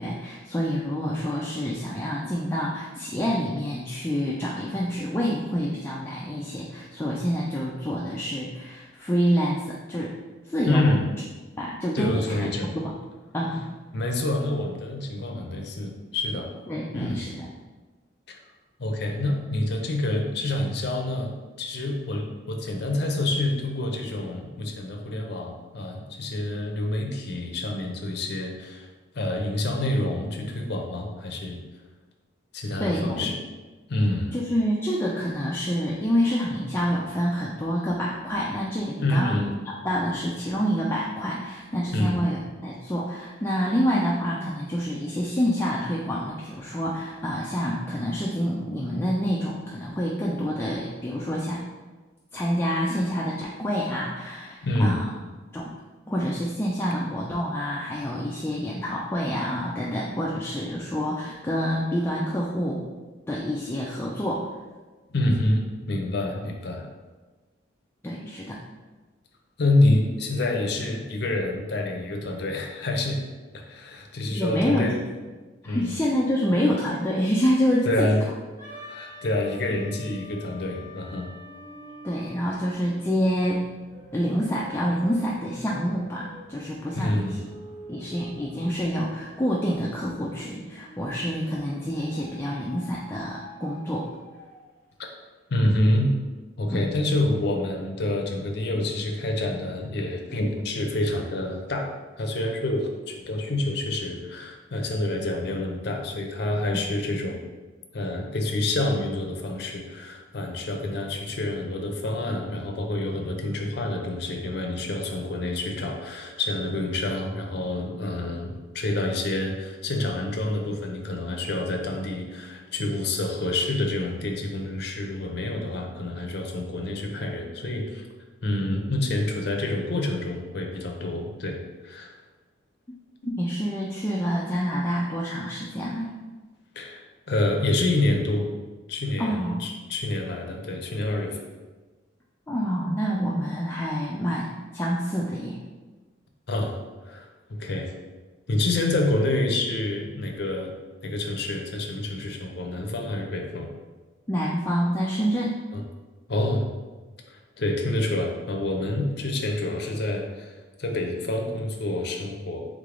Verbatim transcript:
对，所以如果说是想要进到企业里面去找一份职位会比较难一些，所以我现在就做的是 freelancer，就是自由职嗯，吧，就跟你差自由职。不多。嗯，没错，那我们的情况很类似。是的。对对，是的。OK，那你的这个市场营销呢？其实我我简单猜测是通过这种目前的互联网啊，这些流媒体上面做一些呃营销内容去推广吗？还是其他的方式？对，嗯就是这个可能是因为市场营销有分很多个板块，那这里你刚刚嗯聊到的是其中一个板块，那之前我也嗯在做。那另外的话，可能就是一些线下推广的，比如说呃，像可能涉及你们的那种，可能会更多的，比如说像参加线下的展会啊，啊、嗯种或者是线下的活动啊，还有一些研讨会啊等等，或者是说跟 B 端客户的一些合作。嗯哼，明白明白。对，是的。那你现在也是一个人带领一个团队，还是就是也没有，说团队？嗯，现在就是没有团队，现在就是自对啊，己搞。对啊，一个人记一个团队。嗯哼。对，然后就是接零散、比较零散的项目吧，就是不像以前，嗯已是已经是有固定的客户群，我是可能接一些比较零散的工作。嗯哼，OK，但是我们的整个的业务其实开展的也并不是非常的大。它虽然说有渠道需求，确实，呃，相对来讲没有那么大，所以它还是这种，呃，类似于项目运作的方式。啊，你需要跟他去确认很多的方案，然后包括有很多定制化的东西。另外，你需要从国内去找这样的供应商，然后嗯，涉及到一些现场安装的部分，你可能还需要在当地去物色合适的这种电气工程师。如果没有的话，可能还需要从国内去派人。所以，嗯，目前处在这种过程中会比较多。对。你是去了加拿大多长时间了？呃，也是一年多，去年去哦去年来的，对，去年二月份。哦，那我们还蛮相似的耶。啊，OK，你之前在国内是哪个哪个城市，在什么城市生活？南方还是北方？南方在深圳。嗯，哦，对，听得出来。啊，我们之前主要是在在北方工作生活。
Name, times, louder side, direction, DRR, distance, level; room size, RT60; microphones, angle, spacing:
voice 1, 0.0-10.1 10.4-11.0 11.6-12.5 12.8-12.9 13.3-13.6 16.7-17.4 32.8-33.2 34.3-51.6 52.3-55.0 55.5-55.7 56.1-62.8 63.3-64.5 68.0-68.6 74.3-74.9 75.6-78.1 82.0-83.6 84.1-87.4 87.9-94.1 96.7-96.8 133.4-136.1 139.2-139.6 142.5-145.6 154.3-155.6, equal, 10° left, -5 dB, 0.3 m, -27 dB
voice 2, 10.6-11.0 11.9-12.7 13.9-16.5 16.9-17.4 18.3-18.4 18.8-28.9 29.1-31.6 32.5-33.3 33.9-34.3 39.0-39.4 41.9-42.2 54.6-55.0 65.1-66.9 69.6-73.2 73.5-75.0 75.6-75.9 77.8-78.2 78.7-81.3 86.9-87.4 95.5-96.1 96.6-101.9 102.2-107.4 107.9-128.0 128.4-132.2 136.8-137.0 137.3-138.5 138.9-141.4 146.5-146.8 147.0-147.9 148.5-150.7 151.0-153.7 155.7-155.8 156.3-156.7 157.3-162.6, left 1 dB, 55° left, 2 dB, 0.6 m, -27 dB
Wind instrument woodwind instrument, 78.6-82.4, left 2 dB, 15° right, 1.4 m, -45 dB
sound 1, 81.4-91.6 92.1-94.9, right 1 dB, 40° right, 1.1 m, -47 dB
3.6 x 3.3 x 3.7 m, 1.3 s
head